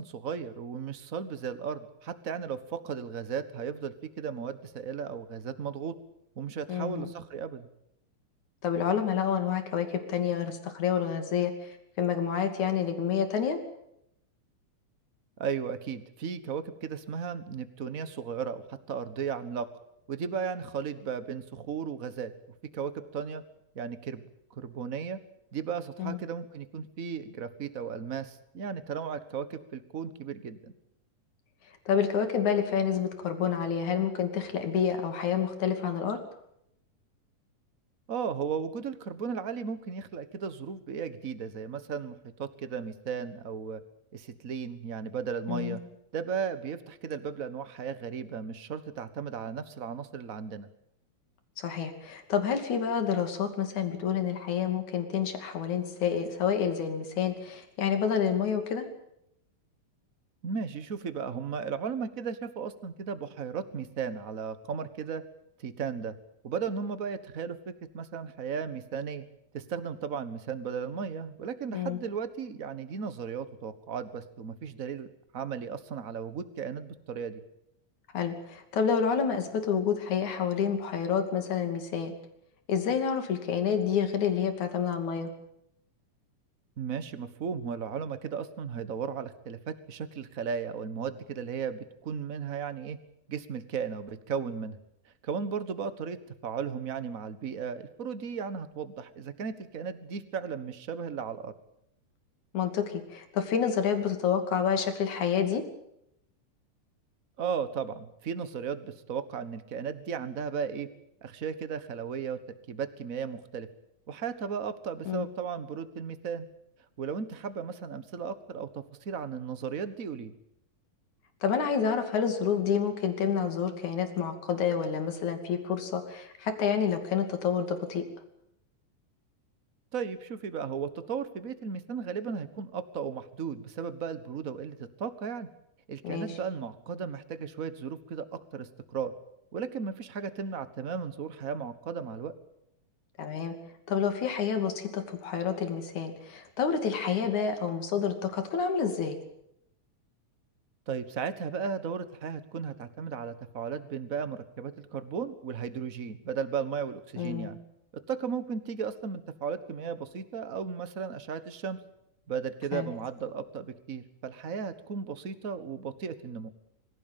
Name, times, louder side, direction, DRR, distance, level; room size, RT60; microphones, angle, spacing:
voice 1, 0.0-5.9 6.4-7.7 15.4-19.7 20.1-22.3 22.7-23.4 23.7-24.3 24.6-25.2 25.5-30.7 38.1-42.1 42.4-43.8 44.1-45.8 46.1-50.7 60.4-65.2 65.6-66.1 66.4-67.6 67.9-69.2 69.5-75.1 75.3-77.4 86.8-93.0 93.3-94.8 95.2-101.5 107.4-110.9 111.2-112.4 112.7-113.7 114.1-116.5 117.0-120.3 129.9-135.5 135.9-139.1 139.5-142.3 150.9-157.6 157.9-161.8 162.3-166.5, right 6 dB, 55° right, 12 dB, 0.9 m, -35 dB
voice 2, 6.7-7.1 8.6-13.6 26.0-26.2 31.9-36.2 45.5-45.8 51.6-58.9 71.7-72.0 78.1-82.1 82.7-85.3 102.5-105.6 115.1-115.3 121.4-128.0 136.0-136.3 143.2-143.6 143.9-149.2 157.2-157.5 162.7-162.9, left 7 dB, 65° left, 7 dB, 4.0 m, -29 dB
25.0 x 16.5 x 9.1 m, 0.78 s
omnidirectional pair, 3.7 m